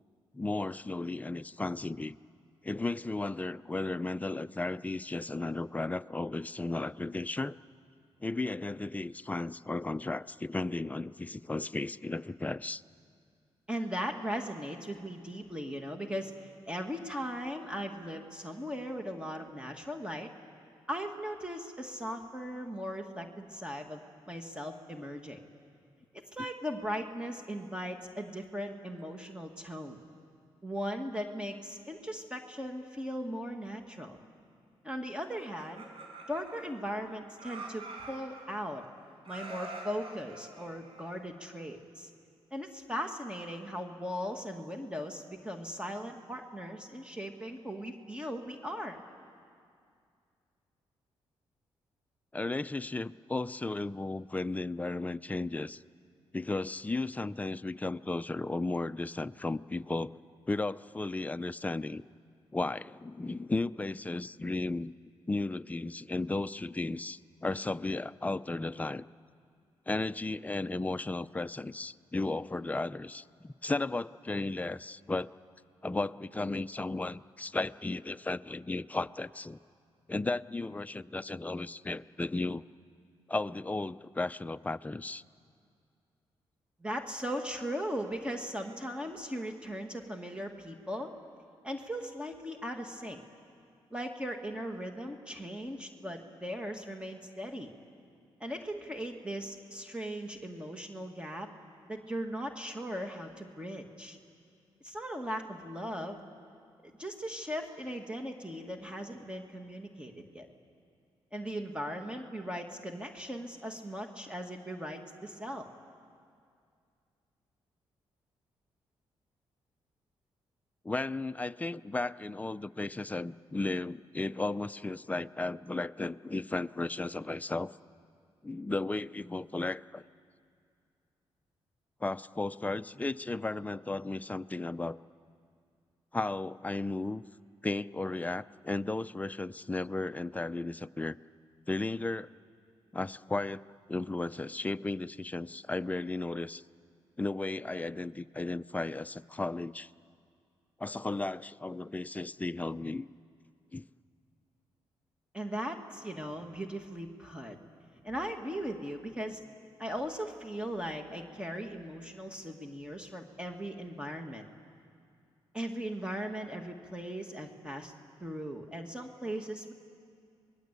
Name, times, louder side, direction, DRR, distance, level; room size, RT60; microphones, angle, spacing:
voice 1, 0.3-2.2 2.6-7.6 8.2-12.8 52.3-55.8 56.3-60.1 60.5-62.0 62.5-64.9 65.3-69.0 69.9-75.3 75.8-79.6 80.1-82.6 83.3-85.2 120.8-127.8 128.4-130.0 132.0-135.0 136.1-137.2 137.6-141.2 141.7-142.3 142.9-143.6 143.9-146.6 147.2-149.9 150.8-153.1 153.7-153.8, left 2 dB, 15° left, 13 dB, 0.6 m, -34 dB
voice 2, 13.7-20.3 20.9-24.0 24.3-25.4 26.3-30.0 30.6-34.2 34.8-35.8 36.3-38.8 39.3-42.1 42.5-49.0 86.8-91.1 91.6-93.2 93.9-97.7 98.4-101.5 101.9-104.2 104.8-106.2 107.0-110.5 111.3-115.7 155.3-157.6 158.0-159.4 159.8-164.5 165.5-167.9 168.2-169.7, equal, 10° right, 4 dB, 2.0 m, -38 dB
Laughter, 35.4-37.1 37.4-38.9 39.2-41.5, right 2 dB, 65° right, 5.4 m, -46 dB
28.0 x 20.5 x 8.4 m, 2.3 s
cardioid pair, 75°, 10 cm